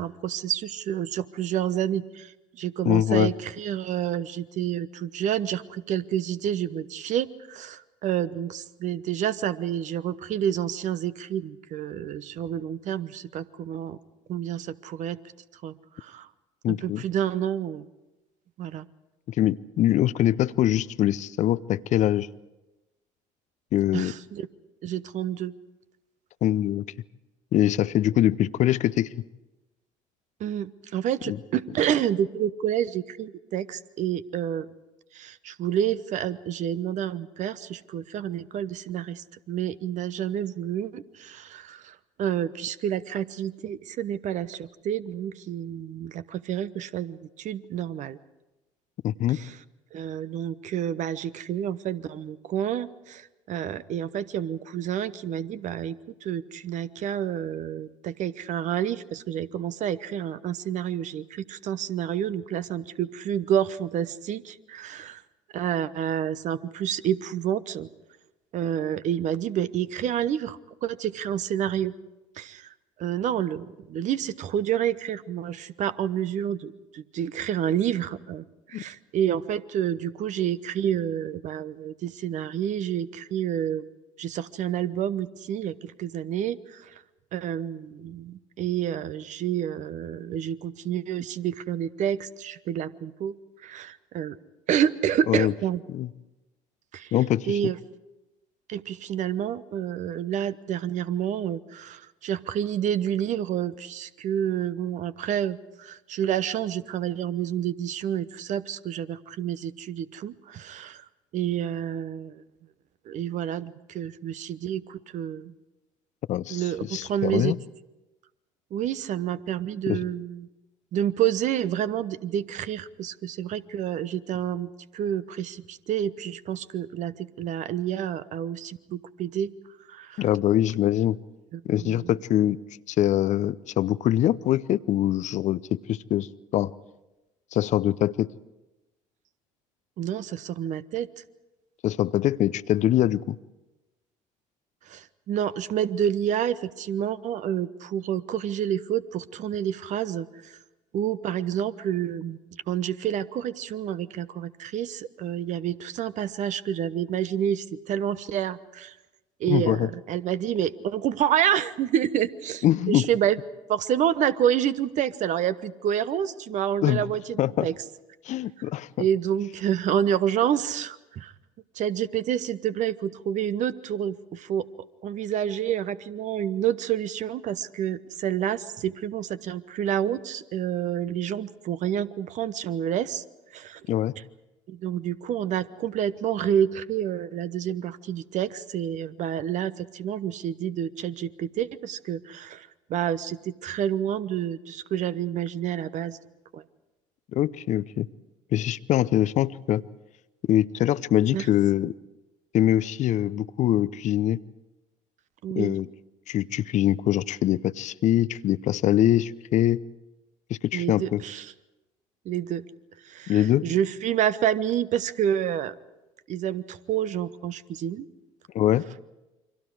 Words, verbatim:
un processus, heu, sur plusieurs années. J'ai Mmh, commencé à ouais. écrire, heu, j'étais, heu, toute jeune, j'ai repris quelques idées, j'ai modifié. Heu, donc c'est déjà ça avait j'ai repris les anciens écrits donc heu, sur le long terme, je sais pas comment combien ça pourrait être, peut-être, heu, un peu OK. plus d'un an, heu, voilà. OK, mais nu on se connaît pas trop, juste je voulais savoir tu as quel âge? Que J'ai j'ai trente-deux. trente-deux, OK. Et ça fait du coup depuis le collège que tu écris? Mmh. En fait, je Mmh. depuis le collège, j'écris des textes et heu, je voulais fai j'ai demandé à mon père si je pouvais faire une école de scénariste, mais il n'a jamais voulu heu, puisque la créativité, ce n'est pas la sûreté, donc il a préféré que je fasse des études normales. Mmh mh. Heu, donc heu, bah, j'écrivais en fait dans mon coin, heu et en fait, il y a mon cousin qui m'a dit: «Bah, écoute, heu, tu n'as qu'à, heu, tu as qu'à écrire un livre», parce que j'avais commencé à écrire un un scénario. J'ai écrit tout un scénario, donc là, c'est un petit peu plus gore fantastique, heu, c'est un peu plus épouvante, heu et il m'a dit: «Beh, écris un livre, pourquoi tu écris un scénario?» Heu, non, le le livre, c'est trop dur à écrire. Moi, je suis pas en mesure de de d'écrire un livre, heu et en fait, heu, du coup, j'ai écrit, heu, bah, heu, des scénarii, j'ai écrit, heu, j'ai sorti un album aussi il y a quelques années, hem et heu, j'ai, heu, j'ai continué aussi d'écrire des textes, je fais de la compo, heu, Ouais, OK. pardon Mmh. Non, pas de et souci. heu et puis finalement, heu, là, dernièrement, heu, j'ai repris l'idée du livre, heu, puisque, heu, bon, après, heu, j'ai eu la chance, j'ai travaillé en maison d'édition et tout ça, parce que j'avais repris mes études et tout et heu et voilà, donc heu, je me suis dit: «Écoute, heu, Ah, le c'est reprendre super mes bien. études» oui, ça m'a permis Mmh. de, mmh, de me poser et vraiment d'é d'écrire parce que c'est vrai que j'étais un petit peu précipitée et puis je pense que la tech la l'I A a aussi beaucoup aidé. Ah bah, oui, j'imagine. Mais je veux dire, toi, tu tu te sers, heu, tu sers beaucoup de l'I A pour écrire ou genre, c'est plus que s enfin, ça sort de ta tête? Non, ça sort de ma tête. Ça sort de ta tête, mais tu t'aides de l'I A, du coup? Non, je m'aide de l'I A effectivement, heu, pour, heu, corriger les fautes, pour tourner les phrases ou par exemple, hem, quand j'ai fait la correction avec la correctrice, heu, il y avait tout un passage que j'avais imaginé, j'étais tellement fière et heu, Ouais. elle m'a dit: «Mais on comprend rien!» et je fais: «Bah, forcément, on a corrigé tout le texte, alors il y a plus de cohérence, tu m'as enlevé la moitié de mon texte» et donc heu, en urgence, ChatGPT, s'il te plaît, il faut trouver une autre tour il faut en envisager rapidement une autre solution parce que celle-là, c'est plus bon, ça tient plus la route, heu, les gens vont rien comprendre si on le laisse Ouais. et donc du coup, on a complètement réécrit, heu, la deuxième partie du texte et heu, bah, là, effectivement, je me suis aidée de ChatGPT parce que, bah, c'était très loin de de ce que j'avais imaginé à la base, donc ouais. OK, OK. Mais c'est super intéressant en tout cas et tout à l'heure, tu m'as dit Merci. que tu aimais aussi, heu, beaucoup, heu, cuisiner. Oui. Heu, tu tu cuisines quoi? Genre, tu fais des pâtisseries, tu fais des plats salés, sucrés? Qu'est-ce que tu fais Les un deux, peu? les deux. Les deux? Je fuis ma famille parce que, heu, ils aiment trop, genre, quand je cuisine. Ouais.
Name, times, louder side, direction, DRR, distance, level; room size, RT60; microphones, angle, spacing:
voice 1, 0.0-14.0 14.3-15.2 15.6-16.3 16.7-17.8 18.6-18.8 23.9-24.4 24.8-25.5 30.4-34.7 35.1-48.2 49.3-49.6 49.9-65.2 65.5-67.9 68.5-71.9 72.4-72.7 73.0-83.8 84.2-86.9 87.3-93.3 93.6-94.4 94.7-95.8 96.9-97.1 97.5-97.8 98.7-111.0 111.3-112.4 113.1-115.5 116.5-117.5 118.7-120.5 120.9-129.5 129.9-130.2 131.5-132.1 140.0-141.2 144.9-150.6 150.9-152.4 152.7-158.9 159.4-163.4 163.7-167.7 169.0-171.3 171.7-174.7 175.0-183.2 183.5-183.8 184.7-196.2 196.5-196.6 201.3-201.5 205.4-205.8 210.7-211.5 212.2-212.6 213.0-215.7 216.3-218.1, right 10 dB, 55° right, 14 dB, 1.0 m, -29 dB
voice 2, 2.8-3.3 16.6-17.0 19.3-22.3 23.7-24.1 26.4-26.8 27.5-29.1 31.3-31.4 49.0-49.4 78.7-78.8 95.3-95.5 95.9-96.1 97.1-97.7 116.3-116.6 116.9-117.6 119.9-120.0 130.2-131.2 131.6-132.6 132.9-136.3 136.5-136.7 137.5-138.3 141.8-143.4 159.5-159.9 162.6-163.1 166.8-167.1 167.4-167.7 168.2-169.1 183.9-184.1 197.3-198.1 198.5-199.8 200.5-201.9 202.5-204.4 205.6-205.9 206.3-209.8 210.5-211.2 213.3-213.6 218.5-218.8, left 12 dB, 50° left, 18 dB, 0.7 m, -23 dB
29.5 x 24.0 x 4.8 m, 1.0 s
hypercardioid pair, 60°, 15 cm